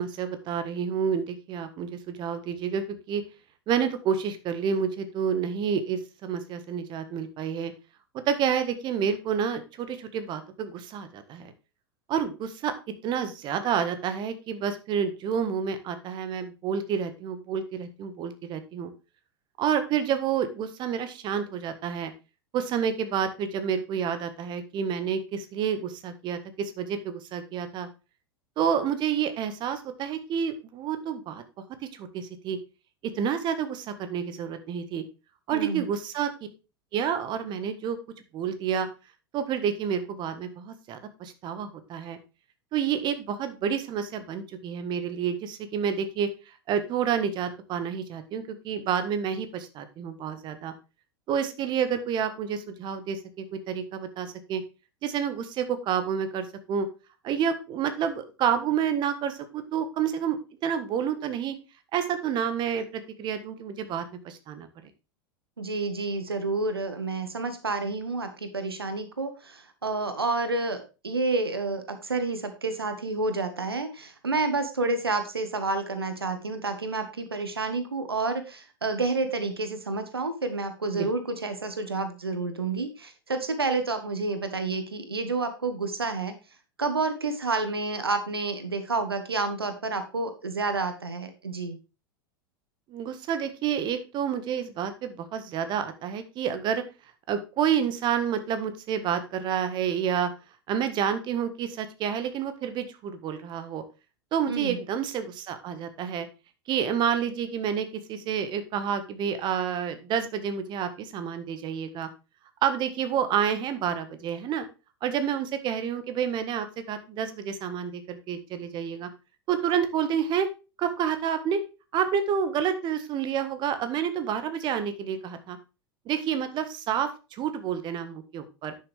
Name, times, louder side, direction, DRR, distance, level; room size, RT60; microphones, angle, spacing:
voice 1, 0.0-3.2 3.7-7.7 8.2-11.5 12.1-12.7 13.0-18.9 19.6-22.1 22.5-27.9 28.6-31.4 31.9-32.6 33.1-35.0 35.5-36.3 36.9-38.0 38.3-38.9 39.3-42.2 42.7-46.3 46.7-50.7 51.3-54.6 55.0-56.9 57.2-60.4 60.6-61.5 61.9-64.7 80.9-81.1 92.9-96.8 97.3-100.3 100.7-103.8 104.3-106.3 106.7-112.1 112.6-114.6 115.0-119.1 119.5-120.5 120.8-121.6 121.9-125.6 126.0-128.7, right 8 dB, 40° right, 10 dB, 1.5 m, -29 dB
voice 2, 35.5-35.9 65.6-86.3 86.8-91.8 104.5-104.8, right 3 dB, 85° right, 9 dB, 1.3 m, -29 dB
11.0 x 6.8 x 3.4 m, 0.30 s
figure-of-eight pair, 85°, 13 cm